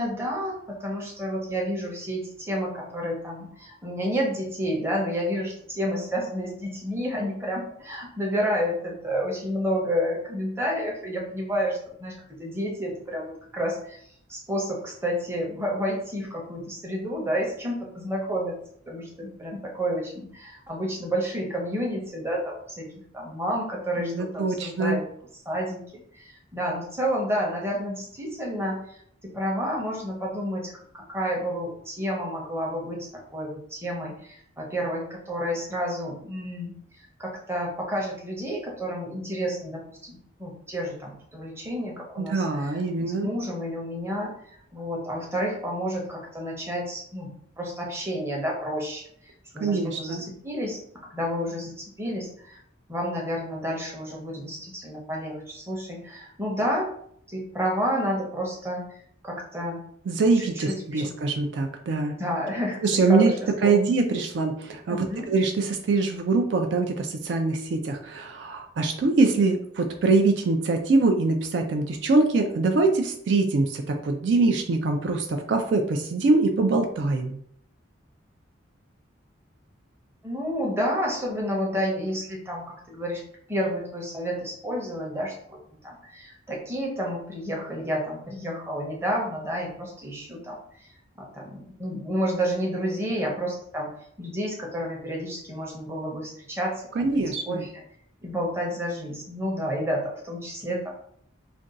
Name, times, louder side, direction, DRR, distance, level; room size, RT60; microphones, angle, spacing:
voice 1, 0.0-14.0 14.3-18.6 18.9-25.1 25.5-36.7 37.2-50.8 51.1-52.6 52.9-56.9 57.3-59.8 60.3-61.1 62.2-63.8 64.9-65.3 80.2-83.2 83.5-90.6 91.2-93.9 94.2-97.8 98.2-100.9, equal, 10° right, -2 dB, 0.6 m, -30 dB
voice 2, 24.0-25.0 42.2-43.3 49.6-50.2 60.1-62.2 62.8-63.3 63.6-77.4 97.0-97.7, right 3 dB, 65° right, 4 dB, 0.3 m, -23 dB
2.5 x 2.2 x 3.8 m, 0.66 s
head